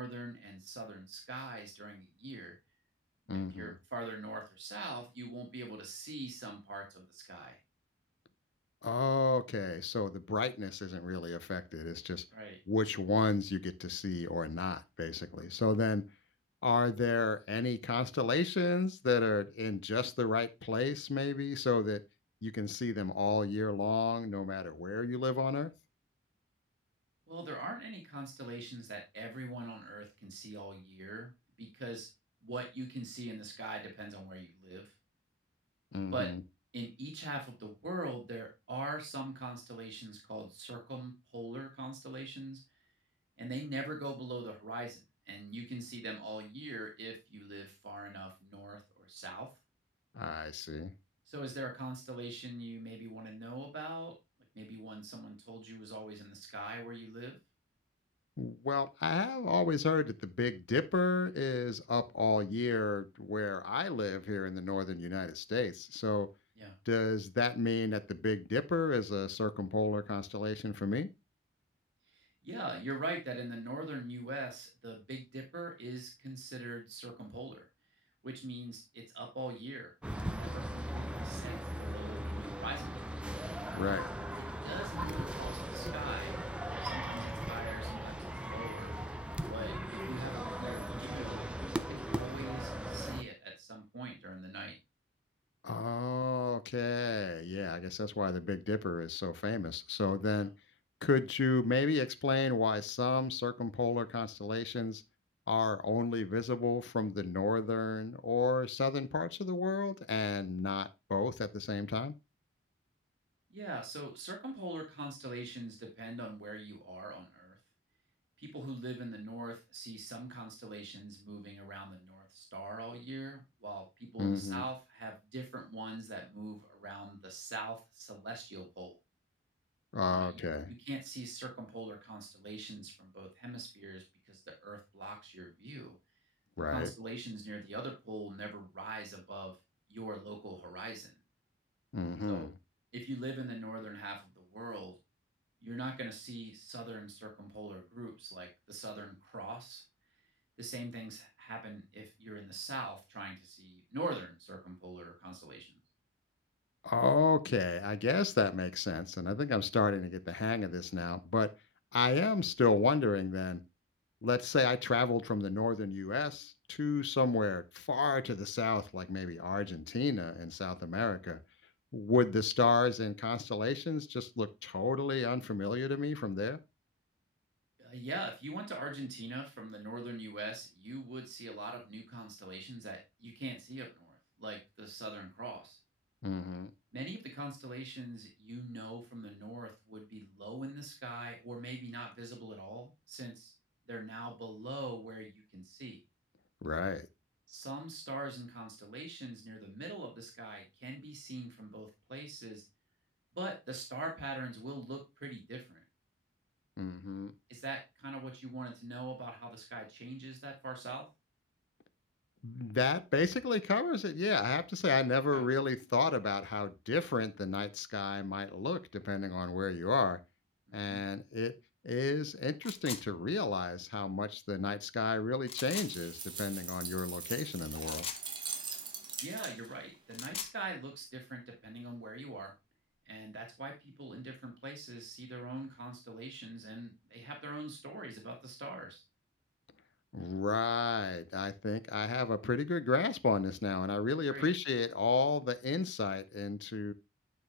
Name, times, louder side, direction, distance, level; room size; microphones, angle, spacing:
voice 1, 0.0-2.5 3.3-7.6 12.3-12.5 27.3-31.3 31.6-32.1 32.4-34.9 36.1-36.3 36.7-42.6 43.4-49.5 51.3-54.1 54.5-57.4 66.6-66.7 72.1-77.7 78.2-83.1 84.4-86.4 86.7-88.9 89.5-94.7 100.4-100.5 113.5-117.5 118.4-128.9 130.1-130.4 130.8-135.9 136.7-139.6 139.9-141.1 142.3-142.5 142.9-145.0 145.6-149.8 150.6-155.7 177.8-185.8 186.9-193.5 193.9-196.0 197.5-202.6 203.3-205.8 207.5-211.1 215.3-215.4 220.7-221.0 229.2-232.5 233.1-239.0 244.3-244.5, right 2 dB, 85° right, 1.5 m, -43 dB
voice 2, 3.3-3.8 8.8-12.2 12.7-16.0 16.6-22.0 22.4-25.7 35.9-36.4 50.1-50.9 58.4-66.3 66.9-71.1 83.7-84.1 95.6-100.5 101.0-105.0 105.5-112.1 124.2-124.6 129.9-130.7 136.6-136.9 141.9-142.5 156.8-161.5 161.9-163.6 164.2-171.4 171.9-176.6 186.2-186.7 196.6-197.1 206.8-207.3 212.4-220.2 220.7-221.5 221.8-228.0 240.1-246.9, left 4 dB, 85° left, 0.6 m, -32 dB
sound 1, 80.0-93.2, right 1 dB, 5° right, 0.5 m, -39 dB
sound 2, 222.6-223.0 225.5-225.9 227.9-228.2 229.9-230.6, left 7 dB, 35° left, 0.7 m, -40 dB
sound 3, 225.6-229.8, right 6 dB, 25° right, 1.0 m, -42 dB
9.2 x 4.6 x 3.1 m
head